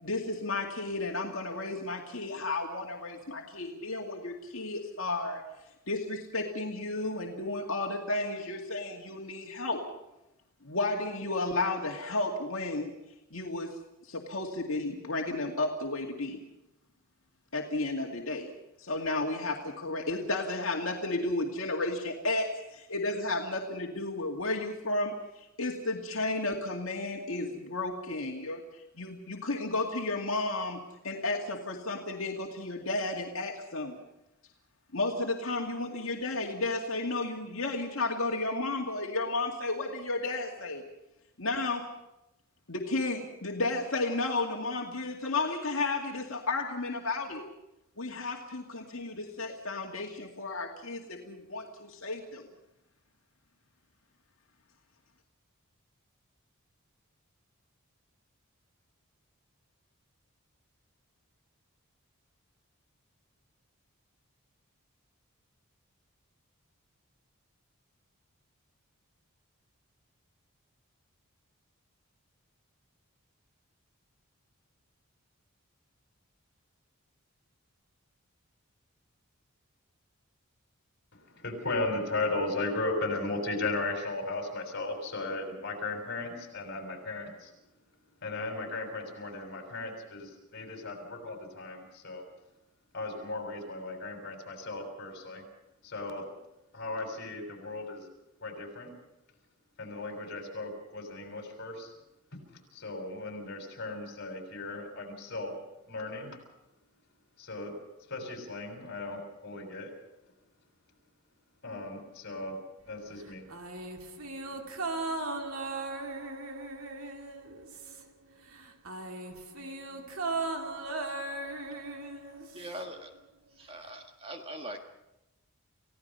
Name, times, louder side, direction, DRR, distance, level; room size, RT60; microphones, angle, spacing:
voice 1, 0.0-5.4 5.9-9.8 10.6-12.9 13.3-13.7 14.0-16.4 17.5-18.5 18.8-30.8 31.0-34.0 34.9-40.8 41.4-41.8 42.7-47.5 48.0-52.5, left 2 dB, 65° left, 0 dB, 2.3 m, -33 dB
voice 2, 81.1-87.5 88.2-92.2 92.9-95.4 95.8-96.3 96.7-98.1 98.4-98.9 99.8-101.9 102.3-105.6 105.9-106.4 107.4-107.7 108.1-109.9 111.6-112.6 112.8-113.4, left 2 dB, 50° left, 4 dB, 6.7 m, -36 dB
sound 1, 113.5-118.3 118.5-122.9 123.1-123.2, right 3 dB, 75° right, 2.3 m, -37 dB
voice 3, 122.5-123.1 123.6-124.8, right 1 dB, 25° right, 5 dB, 1.7 m, -41 dB
29.5 x 17.0 x 5.7 m, 0.92 s
head